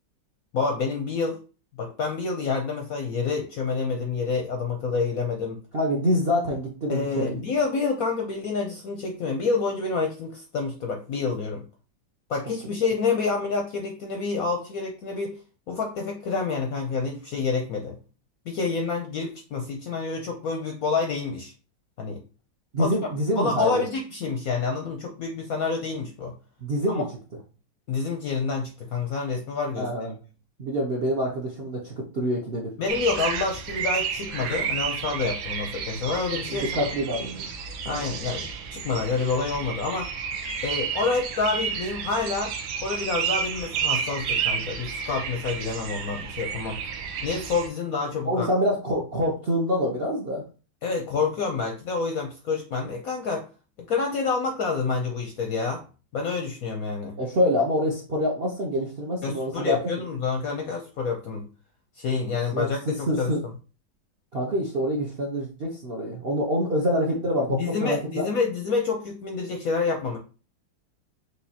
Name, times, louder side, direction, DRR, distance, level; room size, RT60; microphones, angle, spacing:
voice 1, 0.5-1.4 1.8-5.6 6.9-11.6 12.3-15.3 15.7-18.0 18.5-21.5 22.0-22.2 22.8-23.0 23.4-26.3 26.9-27.0 27.9-29.9 32.8-36.9 37.8-40.1 40.6-42.5 42.8-46.8 47.2-48.5 50.8-53.5 53.9-55.8 56.1-57.1 59.2-61.4 62.0-63.3 67.5-70.2, left 4 dB, 65° left, 3 dB, 0.9 m, -28 dB
voice 2, 5.7-7.4 22.7-23.8 26.6-27.0 29.8-30.2 30.6-32.7 36.5-37.5 37.9-38.0 48.3-50.4 57.2-59.8 62.5-63.4 64.3-68.3, equal, 55° right, -3 dB, 0.6 m, -26 dB
sound 1, 32.9-47.7, right 7 dB, 80° right, 1.5 m, -31 dB
6.4 x 2.7 x 2.8 m, 0.35 s
omnidirectional pair, 2.1 m